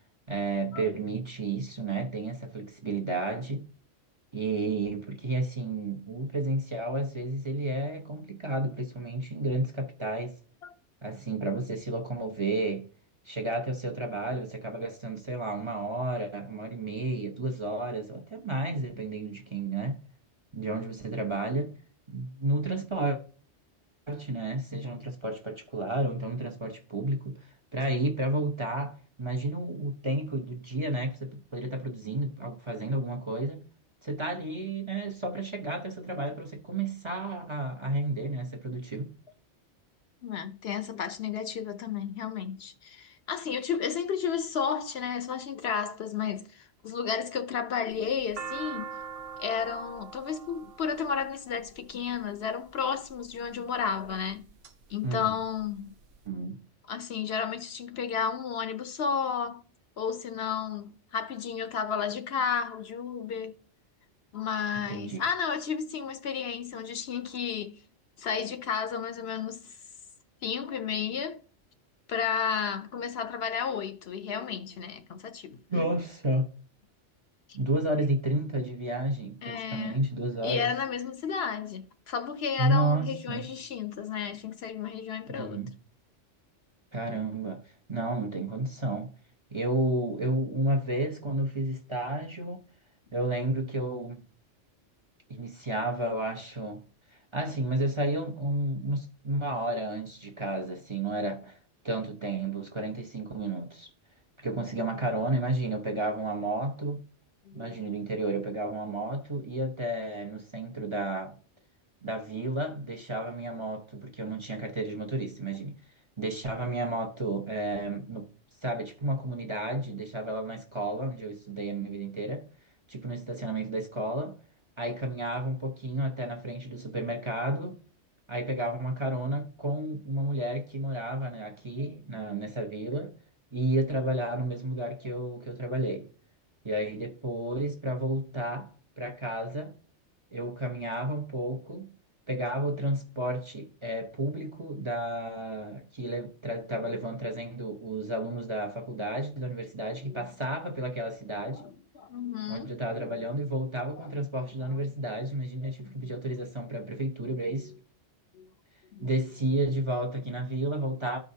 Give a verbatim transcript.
é, permite isso, né? Tem essa flexibilidade. E porque assim, o presencial às vezes ele é complicado, principalmente em grandes capitais. Assim, para você se locomover, chegar até o seu trabalho, você acaba gastando, sei lá, uma hora, uma hora e meia, duas horas, ou até mais, dependendo de quem, né? De onde você trabalha, no transporte, né? Seja no transporte particular ou então no transporte público, para ir, para voltar. Imagina o, o tempo do dia, né? Que você poderia estar produzindo, algo- fazendo alguma coisa. Você tá ali, né? Só para chegar até o seu trabalho, para você começar a, a render, né? A ser produtivo. É, tem essa parte negativa também, realmente. Assim, eu, tive- eu sempre tive sorte, né? Sorte entre aspas, mas os lugares que eu trabalhei, assim, eram, talvez por, por eu ter morado em cidades pequenas, eram próximos de onde eu morava, né? Uhum. Então, assim, geralmente eu tinha que pegar um ônibus só, ou se não, rapidinho eu tava lá de carro, de Uber. Mas, Entendi. ah, não, eu tive sim uma experiência onde eu tinha que sair de casa mais ou menos cinco e meia para começar a trabalhar oito. E realmente, né, é cansativo. Nossa. Duas horas e trinta de viagem, É, praticamente, duas e era na horas. mesma cidade. Só porque eram regiões Nossa. distintas, né? Tinha que sair de uma região para outra. Hum, caramba. Não, não tem condição. Eu, eu, uma vez, quando eu fiz estágio, eu lembro que eu iniciava, eu acho. Ah, sim, mas eu saía um- um- uns- uma hora antes de casa, assim, não era tanto tempo, uns quarenta e cinco minutos. Porque eu conseguia uma carona, imagina, eu pegava uma moto, imagina, do interior, eu pegava uma moto, ia até no centro da, da vila, deixava a minha moto, porque eu não tinha carteira de motorista, imagine. Deixava a minha moto, é, no, sabe, tipo uma comunidade, deixava ela na escola, onde eu estudei a minha vida inteira, tipo no estacionamento da escola. Aí caminhava um pouquinho até na frente do supermercado, aí pegava uma carona com uma mulher que morava, né, aqui na, nessa vila e ia trabalhar no mesmo lugar que eu, que eu trabalhei. E aí depois, para voltar para casa, eu caminhava um pouco, pegava o transporte eh, público da que estava levando, trazendo os alunos da faculdade, da universidade, que passava pelaquela cidade onde eu Uhum. estava trabalhando e voltava com o transporte da universidade. Imagina, eu tive que pedir autorização para a prefeitura para isso. Descia de volta aqui na vila, voltava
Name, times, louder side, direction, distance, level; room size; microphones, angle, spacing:
voice 1, 0.3-3.6 4.3-10.4 11.0-12.8 13.3-20.0 20.5-21.7 22.1-23.2 24.1-27.3 27.7-33.6 34.0-39.1 55.0-55.3 56.2-56.6 64.8-65.2 75.7-76.5 77.5-80.7 82.6-83.5 85.3-85.7 86.9-87.6 87.9-89.1 89.5-92.6 93.1-94.2 95.3-96.8 97.3-101.6 101.8-103.9 104.4-107.0 107.5-111.3 112.0-115.8 116.2-118.3 118.6-122.5 122.9-124.4 124.8-127.8 128.3-133.1 133.5-136.1 136.6-138.7 139.0-139.7 140.3-141.9 142.3-151.6 152.5-157.7 159.0-161.2, right 1 dB, 30° right, 0.8 m, -31 dB
voice 2, 40.2-48.9 49.4-54.5 54.9-56.0 56.9-59.6 60.0-63.6 64.3-67.8 68.2-69.7 70.4-71.4 72.1-75.8 79.4-80.0 80.4-85.6 107.5-107.8 131.8-131.9 150.0-150.3 151.5-152.7 153.0-153.1 153.9-154.1 155.8-156.1 156.9-157.0 157.3-157.7 158.3-158.5 158.9-159.1, left 7 dB, 65° left, 0.8 m, -32 dB
sound 1, 47.9-52.2 53.0-53.5 54.1-54.7 55.1-55.2 55.3-56.2, right 7 dB, 85° right, 1.1 m, -42 dB
13.0 x 4.9 x 2.7 m
omnidirectional pair, 1.2 m